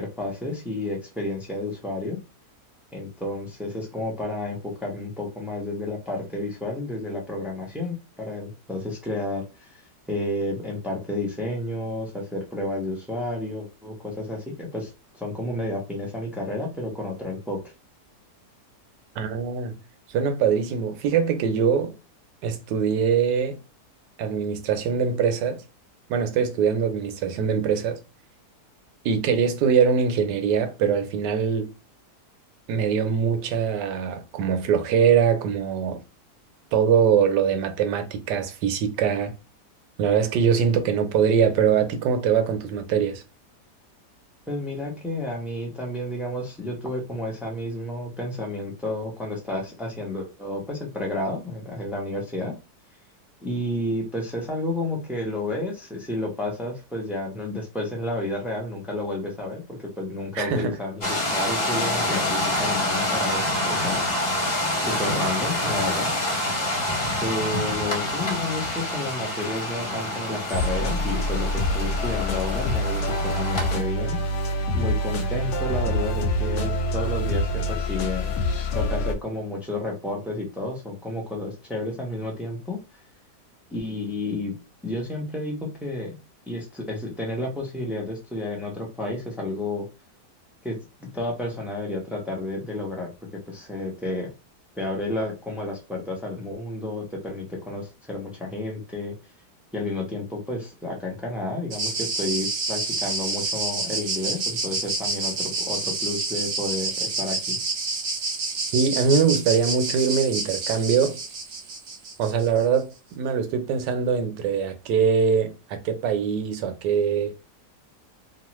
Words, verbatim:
interfaces y experiencia de usuario. Entonces es como para enfocarme un poco más desde la parte visual, desde la programación, para entonces crear eh, en parte diseños, hacer pruebas de usuario o cosas así que pues son como medio afines a mi carrera, pero con otro enfoque. Ah, suena padrísimo. Fíjate que yo estudié administración de empresas. Bueno, estoy estudiando administración de empresas y quería estudiar una ingeniería, pero al final me dio mucha como flojera, como todo lo de matemáticas, física. La verdad es que yo siento que no podría, pero ¿a ti cómo te va con tus materias? Pues mira que a mí también, digamos, yo tuve como ese mismo pensamiento cuando estabas haciendo pues el pregrado en la, en la universidad. Y pues es algo como que lo ves, si lo pasas, pues ya no- después en la vida real nunca lo vuelves a ver, porque pues nunca utilizas ni cálculo, ni la física, ni nada para eso. O sea, súper random, la verdad. Pero sí, digamos que con las materias ya tanto en la carrera y pues lo que estoy estudiando ahora me ha ido supremamente bien. Muy contento, la verdad es que todos los días que reciben toca hacer como muchos reportes y todo, son como cosas chéveres al mismo tiempo. Y yo siempre digo que y estu- es- tener la posibilidad de estudiar en otro país es algo que toda persona debería tratar de, de lograr, porque pues eh, te, te abre la- como las puertas al mundo, te permite conocer mucha gente y al mismo tiempo pues acá en Canadá digamos que estoy practicando mucho el inglés, entonces es también otro, otro plus de poder estar aquí. Y a mí me gustaría mucho irme de intercambio. O sea, la verdad me lo estoy pensando entre a qué, a qué país o a qué,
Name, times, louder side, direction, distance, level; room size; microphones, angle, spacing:
voice 1, 0.0-2.2 2.9-9.7 10.1-17.6 44.5-52.5 53.4-64.1 64.8-66.1 67.2-74.2 74.7-78.3 78.7-82.8 83.7-84.5 84.8-86.2 86.5-89.9 90.6-90.8 91.0-93.1 93.5-94.3 94.8-99.1 99.7-107.6, left 1 dB, ahead, 0.4 m, -31 dB
voice 2, 19.2-19.8 20.1-21.9 22.4-23.6 24.2-25.6 26.1-28.0 29.0-31.7 32.7-36.0 36.7-39.3 40.0-43.2 60.3-60.7 108.7-111.2 112.2-112.9 113.2-117.3, right 7 dB, 85° right, 1.2 m, -22 dB
sound 1, 61.0-73.8, left 1 dB, 40° left, 1.1 m, -27 dB
sound 2, 70.5-79.1, left 1 dB, 75° left, 1.2 m, -26 dB
sound 3, 101.7-112.6, right 3 dB, 65° right, 0.6 m, -28 dB
3.0 x 2.3 x 3.0 m
omnidirectional pair, 1.8 m